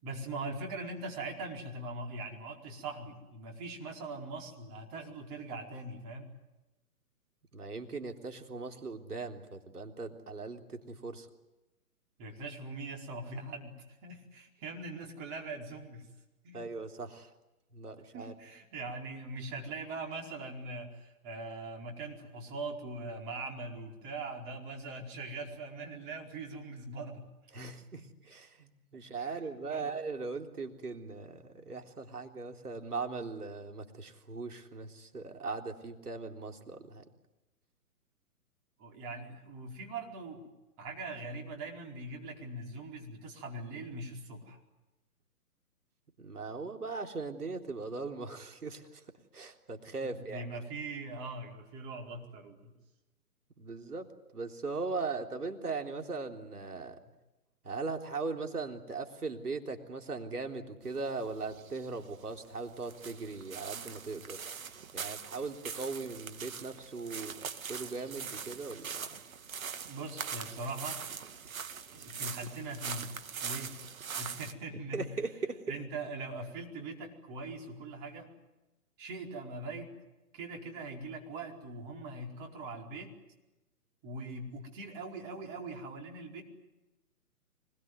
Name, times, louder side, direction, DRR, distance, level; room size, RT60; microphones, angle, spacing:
voice 1, 0.0-6.2 12.2-16.1 16.4-16.7 18.1-27.2 29.2-29.4 29.7-29.9 38.8-40.5 40.8-44.6 50.0-52.7 69.8-71.0 71.9-73.1 73.4-73.8 74.2-75.2 75.7-78.3 79.0-79.9 80.3-83.1 84.0-86.4, right 2 dB, 25° right, 1 dB, 4.7 m, -41 dB
voice 2, 7.5-11.3 16.5-17.3 17.7-18.3 27.5-37.0 46.2-49.0 49.3-50.5 53.6-54.1 54.3-57.0 57.6-64.4 64.9-69.1 74.9-75.6, right 4 dB, 85° right, 4 dB, 3.7 m, -39 dB
sound 1, 60.8-74.5, right 7 dB, 65° right, 2.2 m, -42 dB
25.0 x 21.5 x 9.7 m, 1.0 s
hypercardioid pair, 140°, 45 cm